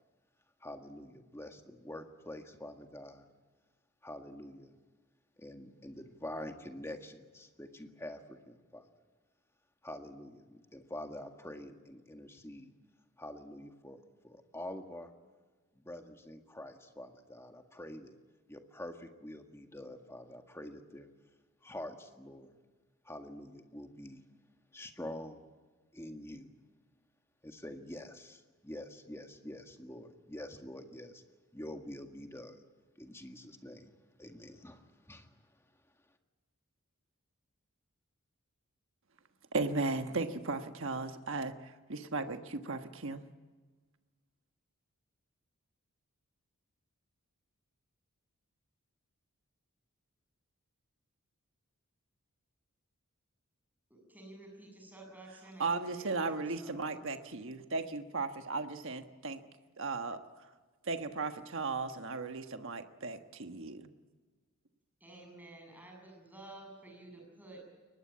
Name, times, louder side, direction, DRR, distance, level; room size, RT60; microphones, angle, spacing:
voice 1, 0.6-3.2 4.0-4.8 5.4-8.9 9.8-12.7 13.2-15.1 15.8-18.1 18.5-21.1 21.6-22.6 23.0-24.2 24.7-25.4 25.9-26.5 27.4-31.2 31.5-32.6 33.0-33.9 34.2-35.3, left 1 dB, 10° left, 5 dB, 1.8 m, -46 dB
voice 2, 39.5-41.5 41.9-43.2 55.6-59.4 59.8-60.2 60.9-63.9, right 3 dB, 60° right, 7 dB, 1.4 m, -36 dB
voice 3, 53.9-57.0 65.0-67.6, right 2 dB, 10° right, 1 dB, 7.4 m, -52 dB
23.0 x 20.0 x 8.6 m, 1.4 s
head